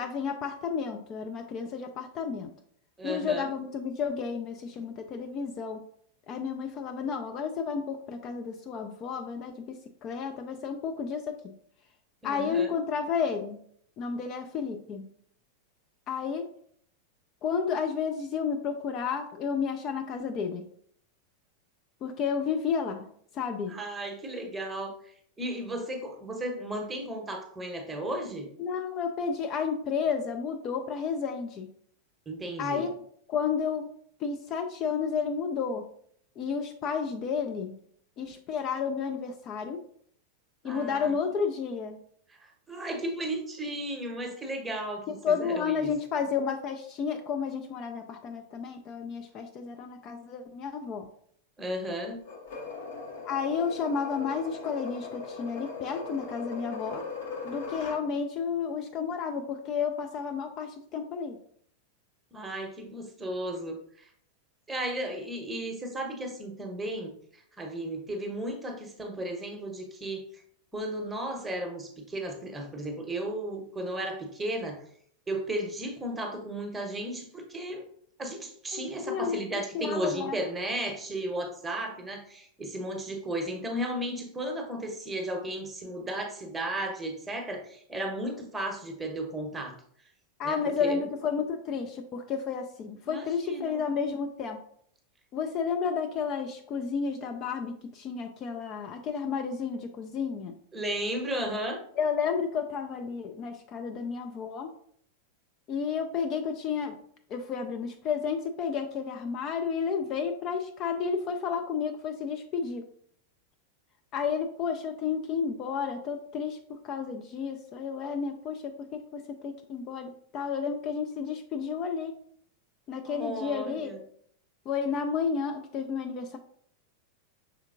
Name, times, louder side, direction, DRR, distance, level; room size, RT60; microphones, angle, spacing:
voice 1, 0.0-2.5 3.0-5.8 6.3-11.5 12.2-13.6 14.0-15.0 16.1-16.5 17.4-20.6 22.0-23.1 23.3-23.8 28.6-31.7 32.6-32.9 33.3-33.9 34.2-35.9 36.4-37.7 38.2-39.8 40.6-42.0 45.1-51.0 53.2-57.0 57.4-61.4 78.7-80.4 90.4-94.6 95.3-100.6 102.0-104.7 105.7-107.0 107.3-112.9 114.1-122.1 122.9-123.9 124.7-126.4, left 6 dB, 35° left, 5 dB, 0.4 m, -31 dB
voice 2, 3.0-3.5 12.2-12.7 23.7-24.9 25.4-28.5 32.3-32.8 40.6-41.1 42.4-45.9 51.6-52.2 62.3-64.1 64.7-70.4 70.7-74.8 75.3-77.8 78.2-89.7 90.4-91.0 93.1-93.8 100.7-101.8 123.1-124.0, right 1 dB, 10° right, 2 dB, 0.9 m, -34 dB
sound 1, 52.2-58.0, left 4 dB, 60° left, 0.8 m, -39 dB
5.6 x 3.5 x 2.4 m, 0.63 s
figure-of-eight pair, 90°, 0 cm